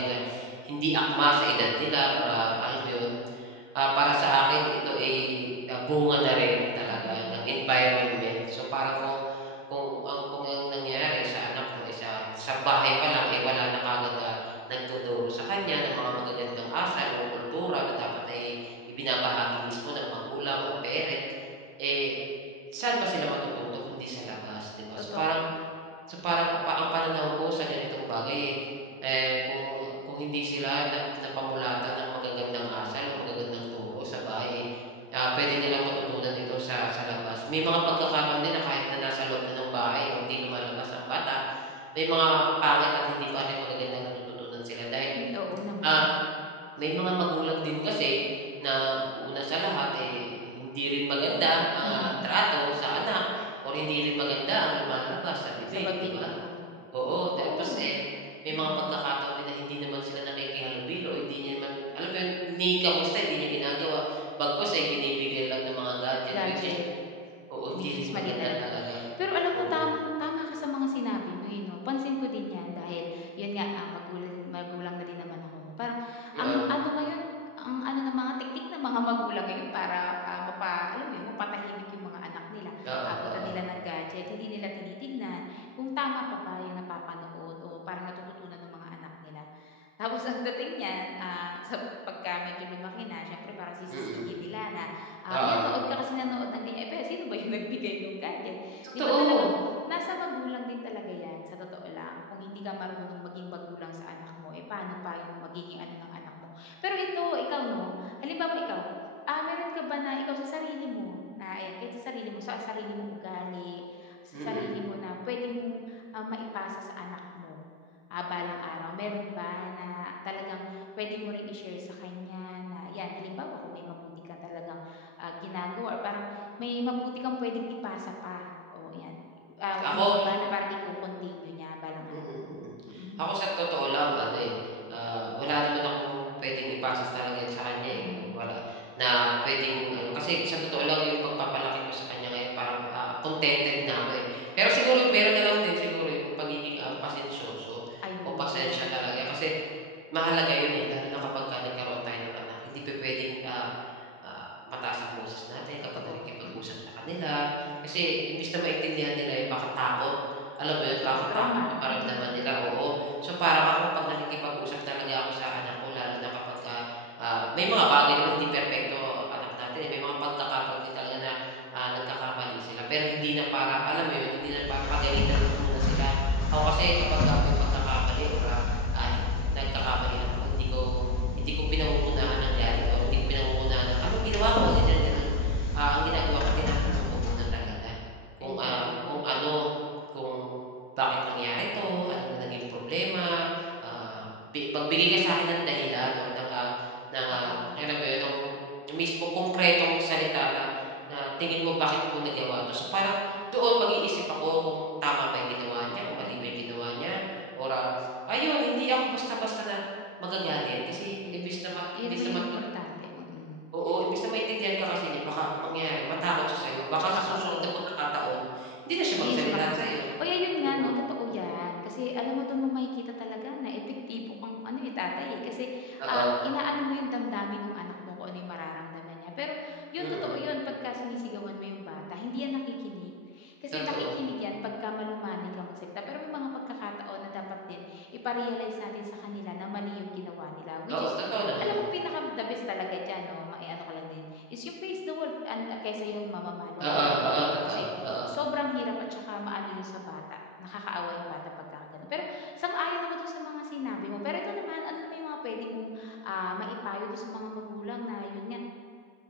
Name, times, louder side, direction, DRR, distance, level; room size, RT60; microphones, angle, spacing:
voice 1, 0.0-21.2 21.8-22.2 22.7-25.4 26.1-28.5 29.0-34.8 35.1-45.1 45.8-46.0 46.8-55.8 56.1-56.3 56.9-58.0 58.4-66.7 67.5-69.0 69.5-69.8 76.3-76.6 82.8-83.5 93.9-94.3 95.3-95.6 99.0-99.5 114.3-114.7 129.8-130.3 132.1-148.0 148.4-149.7 150.1-153.7 154.2-156.2 156.5-156.7 157.0-161.5 161.9-178.6 178.9-181.0 181.4-188.0 188.4-189.7 190.1-190.6 191.0-198.6 198.9-207.9 208.3-209.8 210.2-212.4 213.7-217.6 218.0-220.1 220.8-220.9 226.0-226.3 230.0-230.3 233.7-234.1 240.9-241.7 246.8-248.3, right 2 dB, 45° right, -2 dB, 1.3 m, -29 dB
voice 2, 6.9-7.5 25.0-25.5 45.2-46.2 51.8-52.4 55.7-56.6 57.4-57.9 58.5-58.8 66.3-66.9 67.7-77.3 77.6-78.4 78.7-91.8 92.1-99.5 99.9-108.9 109.3-117.6 118.1-129.2 129.6-132.6 132.9-133.2 137.9-138.4 148.0-149.0 155.8-156.8 161.0-161.7 162.0-162.3 188.4-189.2 197.3-197.8 206.2-206.6 211.2-211.7 211.9-213.6 217.0-217.7 219.2-237.4 237.7-251.4 251.7-258.6, left 4 dB, 30° left, 2 dB, 0.6 m, -35 dB
sound 1, 174.4-187.5, left 3 dB, 65° left, 1.5 m, -27 dB
6.8 x 4.5 x 3.6 m, 2.2 s
supercardioid pair, 155°, 38 cm